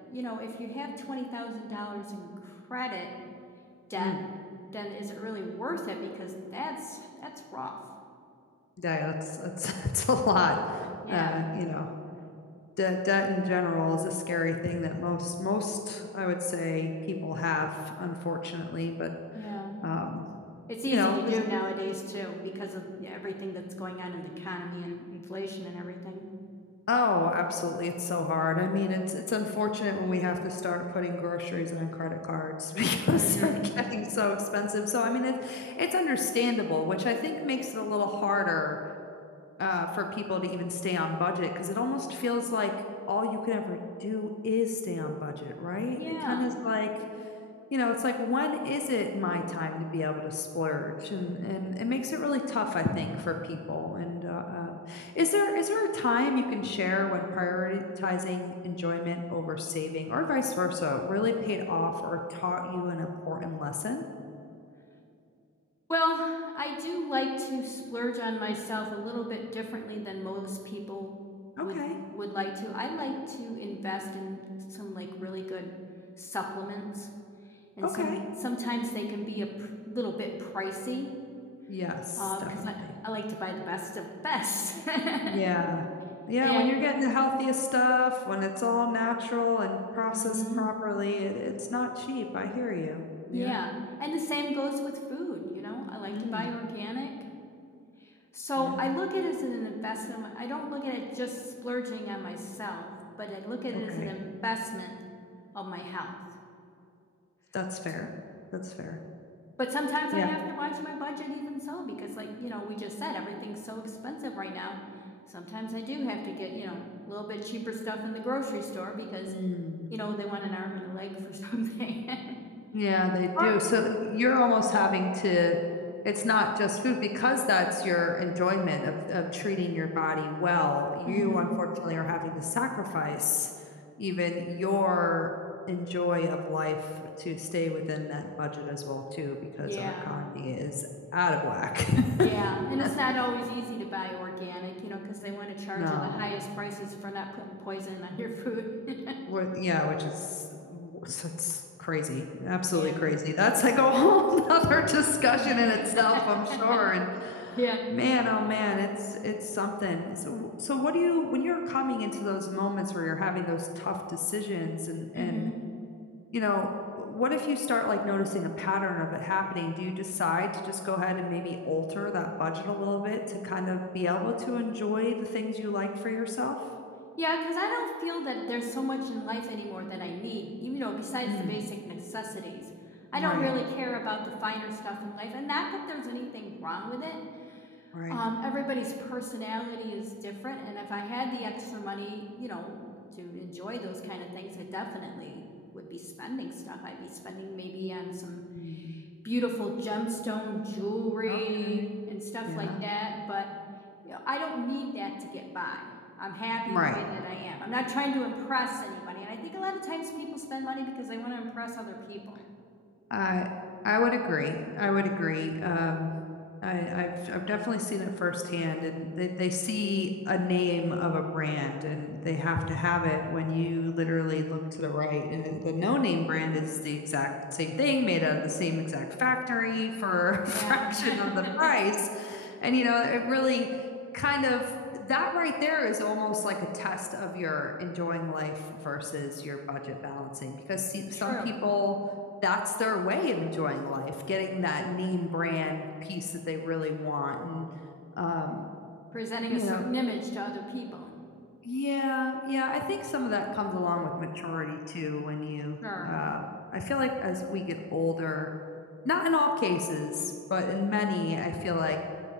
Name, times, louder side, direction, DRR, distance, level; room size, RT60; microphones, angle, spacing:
voice 1, 0.1-3.1 3.9-4.1 4.7-7.8 11.0-11.4 19.3-19.8 20.7-26.3 33.1-33.6 46.0-46.5 65.9-71.2 71.6-71.8 72.1-74.4 74.7-75.7 76.2-77.1 77.8-78.1 78.4-81.1 82.2-82.7 83.0-85.4 86.4-86.7 90.1-90.6 93.3-93.7 94.0-97.1 98.3-102.9 103.2-104.9 105.5-106.1 109.6-114.8 115.3-119.3 119.9-122.4 123.4-123.5 131.1-131.5 139.6-140.1 142.2-149.2 152.7-153.0 155.4-156.0 156.5-156.6 157.6-157.8 165.1-165.6 177.2-182.6 183.1-187.2 187.5-187.7 188.1-192.8 193.1-203.5 204.0-205.9 206.2-212.4 230.5-231.2 231.4-231.7 241.1-241.5 249.1-251.1 255.8-256.1, left 1 dB, 10° left, 3 dB, 0.8 m, -34 dB
voice 2, 4.0-4.3 8.8-11.9 12.8-19.1 19.4-19.5 19.8-20.2 20.9-21.3 26.9-38.8 39.6-42.7 43.1-46.9 47.2-47.3 47.7-64.0 71.6-71.9 77.8-78.2 81.7-82.9 85.3-85.8 86.3-93.0 93.3-93.6 96.1-96.5 98.6-98.9 103.9-104.1 107.5-108.1 108.6-109.0 110.1-110.3 119.3-119.9 122.7-125.6 126.0-133.5 134.0-135.3 135.7-136.9 137.2-140.7 141.1-142.3 142.8-142.9 145.7-146.3 149.3-157.6 157.9-165.5 166.3-166.7 166.9-176.6 181.2-181.6 183.1-183.5 187.9-188.2 198.6-199.0 201.3-201.9 202.4-202.8 206.7-207.0 213.1-213.5 213.8-216.1 216.6-233.9 234.1-242.0 242.4-247.6 248.2-248.6 249.5-249.9 251.6-255.8 256.0-258.5 259.0-262.0, left 4 dB, 50° left, 7 dB, 0.4 m, -29 dB
9.3 x 5.3 x 6.0 m, 2.7 s
head